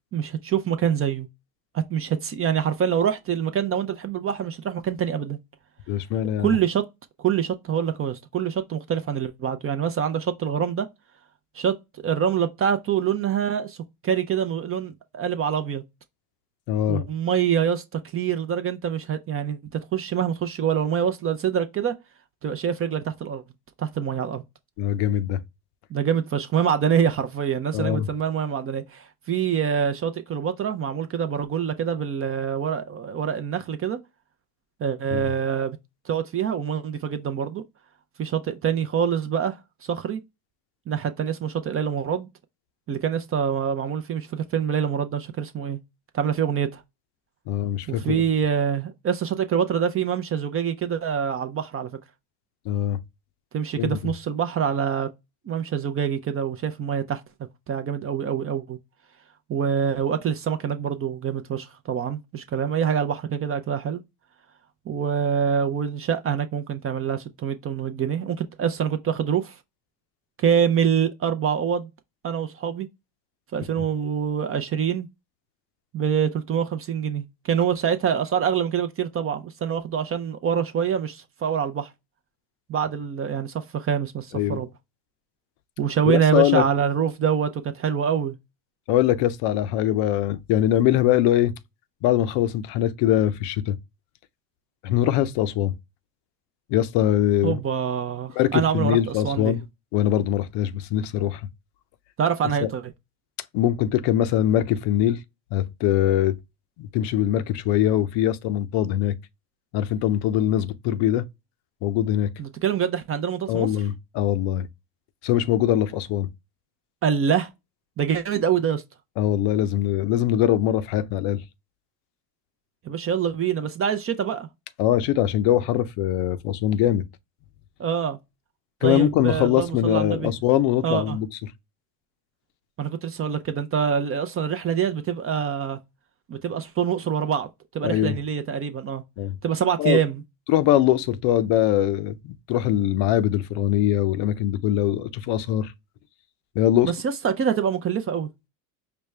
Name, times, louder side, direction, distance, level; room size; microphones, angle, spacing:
voice 1, 0.1-1.3 1.7-5.4 6.4-6.8 7.2-10.9 11.6-11.7 12.0-13.8 14.0-15.8 16.9-21.9 22.4-23.4 23.8-24.4 25.9-34.0 34.8-35.8 36.1-37.6 38.2-39.6 39.9-40.2 40.9-42.3 42.9-45.8 46.1-46.8 47.9-51.9 53.5-55.1 55.5-57.2 57.7-58.8 59.5-64.0 64.9-69.6 70.4-71.9 72.2-72.9 73.5-75.1 75.9-81.9 82.7-84.7 85.8-88.4 97.4-99.5 102.2-102.8 112.4-113.7 117.0-117.5 118.0-118.8 122.8-124.5 127.8-128.2 128.8-130.3 130.8-131.2 132.8-135.8 136.3-139.0 139.4-140.2 146.8-148.3, right 8 dB, 30° right, 0.4 m, -25 dB
voice 2, 5.9-6.6 16.7-17.0 24.8-25.4 27.7-28.1 35.1-35.3 47.5-48.2 52.7-53.0 53.8-54.0 84.3-84.6 86.1-86.6 88.9-91.5 92.0-93.8 94.8-95.7 96.7-97.6 98.4-99.6 99.9-101.4 102.6-102.7 103.5-105.2 105.5-106.4 106.8-109.2 109.7-111.2 111.8-112.3 113.5-114.7 115.2-116.3 119.2-121.4 124.8-127.0 128.8-131.3 137.8-138.1 139.2-139.4 139.8-140.0 140.5-145.7 146.6-146.9, left 12 dB, 60° left, 0.6 m, -22 dB
5.0 x 2.2 x 3.2 m
supercardioid pair, 85°, 49 cm